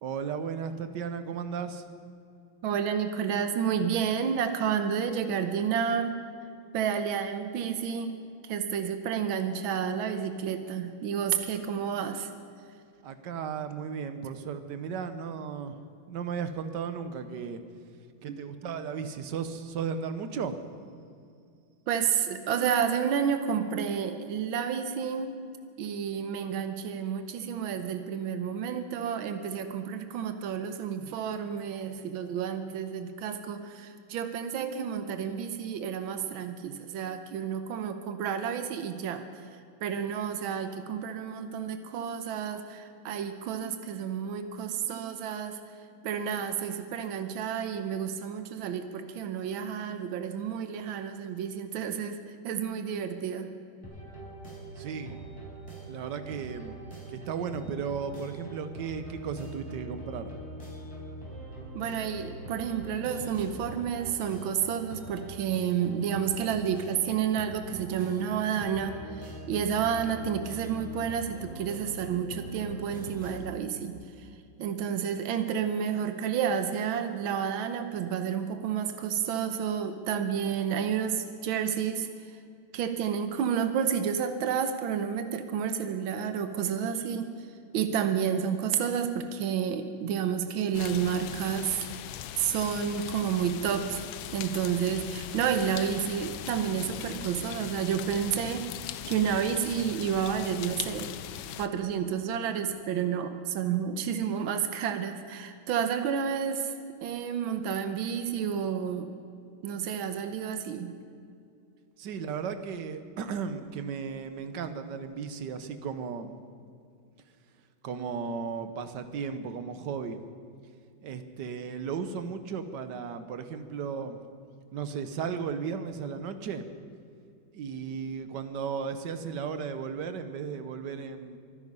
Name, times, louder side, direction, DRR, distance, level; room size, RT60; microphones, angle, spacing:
voice 1, 0.0-1.8 13.0-15.8 16.1-17.6 18.2-20.6 54.8-55.2 55.9-56.8 57.1-60.3 112.0-116.3 117.8-120.2 121.0-124.2 124.7-126.7 127.5-131.4, right 6 dB, 65° right, 10 dB, 1.5 m, -35 dB
voice 2, 2.6-6.2 6.7-8.2 8.4-12.3 14.2-14.3 18.3-18.4 21.9-25.3 25.8-39.2 39.8-45.6 46.0-53.5 61.7-74.3 74.6-82.4 82.7-87.3 87.7-91.9 92.3-94.0 94.3-98.7 99.1-101.1 101.6-106.7 107.0-109.2 109.6-110.9, right 8 dB, 85° right, 8 dB, 1.7 m, -30 dB
sound 1, 53.8-73.5, right 1 dB, 15° left, 5.3 m, -43 dB
Autumn forest - leaves falling near pond I (loopable), 90.7-101.7, left 11 dB, 80° left, 1.4 m, -40 dB
24.5 x 10.0 x 5.5 m, 2.4 s
omnidirectional pair, 2.2 m